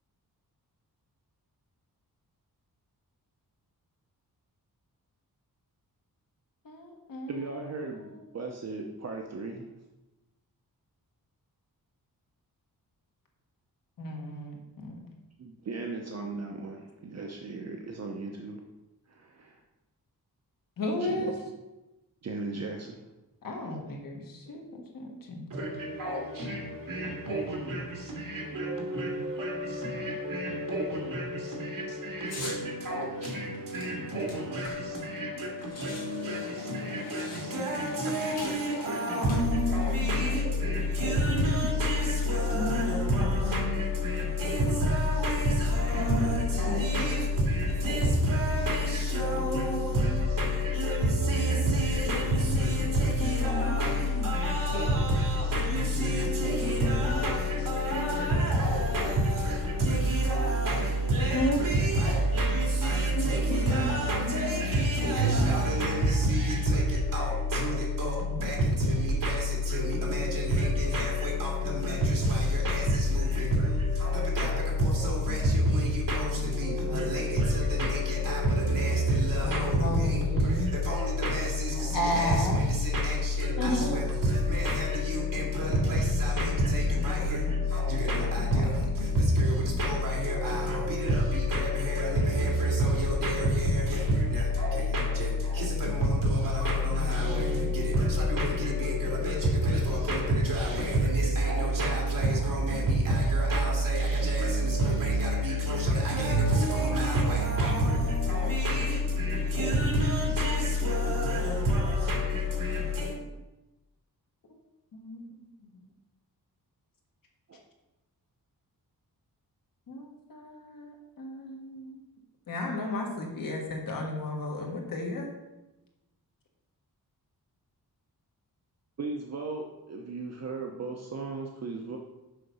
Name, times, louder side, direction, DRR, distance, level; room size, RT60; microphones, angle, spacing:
voice 1, 6.6-7.4 7.8-8.3 14.0-15.0 20.8-21.3 23.4-25.5 38.3-40.6 41.3-43.7 44.7-47.1 48.5-48.7 49.4-50.2 51.2-52.1 52.5-54.3 56.1-56.4 56.7-58.6 61.3-61.6 63.1-63.2 63.5-65.6 68.3-68.4 76.3-76.5 76.9-77.3 79.4-80.7 81.9-82.6 83.6-84.0 85.8-87.6 88.4-88.8 89.6-89.9 96.9-97.7 98.0-98.5 106.4-106.5 106.8-108.3 108.8-109.0 109.8-110.1 110.4-110.7 114.9-115.8 119.9-122.0 122.5-125.3, left 1 dB, 60° left, 1 dB, 1.7 m, -35 dB
voice 2, 7.3-9.7 15.4-18.6 19.1-19.6 21.0-21.3 22.2-23.0 24.5-24.6 38.6-39.1 40.4-40.9 96.6-96.7 117.5-117.6 129.0-132.0, right 3 dB, 45° right, 2 dB, 0.8 m, -37 dB
voice 3, 25.5-113.2, equal, 60° right, -2 dB, 2.5 m, -27 dB
sound 1, 32.3-32.6 33.2-35.0 35.3-35.4 35.6-37.7 38.4-38.6 39.2-39.9, left 2 dB, 45° left, 2.1 m, -43 dB
6.7 x 5.8 x 5.5 m, 1.0 s
wide cardioid pair, 160°, 37 cm